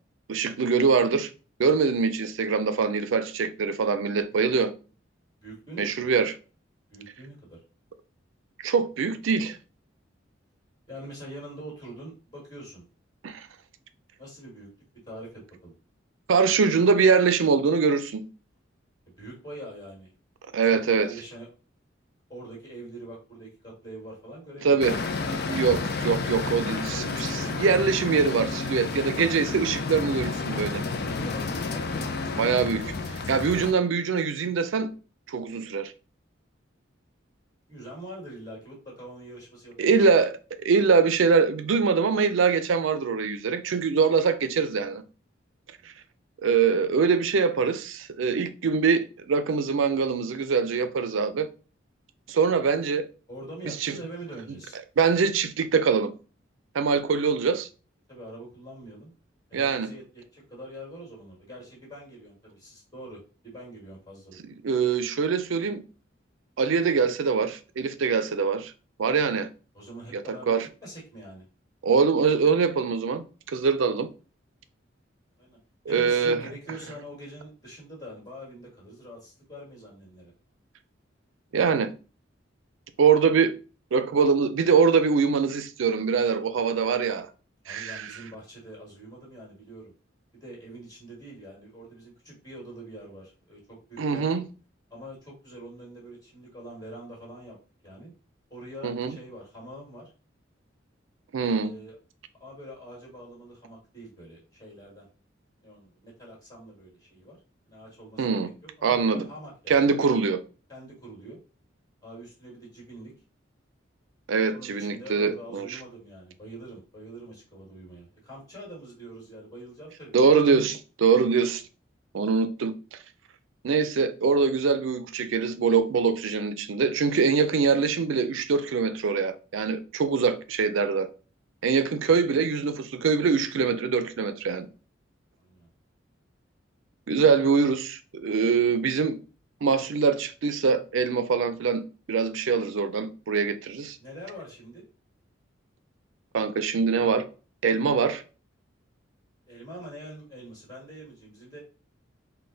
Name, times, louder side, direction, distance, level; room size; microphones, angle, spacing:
voice 1, 0.3-1.3 1.6-4.7 5.8-6.3 8.6-9.6 13.2-13.4 16.3-18.3 20.5-21.1 24.6-25.0 25.5-30.8 32.4-34.9 35.3-35.9 39.8-40.3 40.6-45.0 46.4-51.5 52.3-53.1 53.7-54.0 55.0-56.1 56.7-57.7 59.5-59.9 64.6-65.8 66.6-68.7 69.0-69.5 70.1-70.7 71.8-74.1 75.9-76.4 81.5-81.9 83.0-83.5 83.9-87.3 87.7-88.1 94.0-94.4 98.8-99.2 101.3-101.7 108.2-108.5 108.8-109.3 109.7-110.4 114.3-115.7 120.1-121.6 122.1-122.7 123.6-131.1 131.6-134.7 137.1-139.2 139.6-141.8 142.1-144.0 146.3-147.2 147.6-148.2, right 5 dB, 80° right, 0.4 m, -23 dB
voice 2, 4.3-4.6 5.4-6.1 6.9-7.6 10.9-12.8 14.2-14.7 15.1-15.7 19.2-20.1 20.7-21.5 22.3-25.0 27.2-27.5 31.0-32.4 37.7-40.0 45.8-45.9 53.3-54.8 58.1-59.1 59.5-64.4 69.7-71.4 75.4-75.6 75.9-80.3 87.6-89.9 90.4-94.4 94.9-97.6 97.8-98.1 98.5-100.1 101.5-101.9 102.4-105.0 105.6-107.4 107.7-108.5 108.8-109.8 110.7-111.4 112.0-113.1 114.5-120.2 135.4-135.7 144.0-144.8 149.5-151.6, right 1 dB, 20° left, 1.8 m, -44 dB
sound 1, 24.8-33.7, left 4 dB, 55° left, 0.4 m, -31 dB
3.9 x 2.2 x 3.8 m
head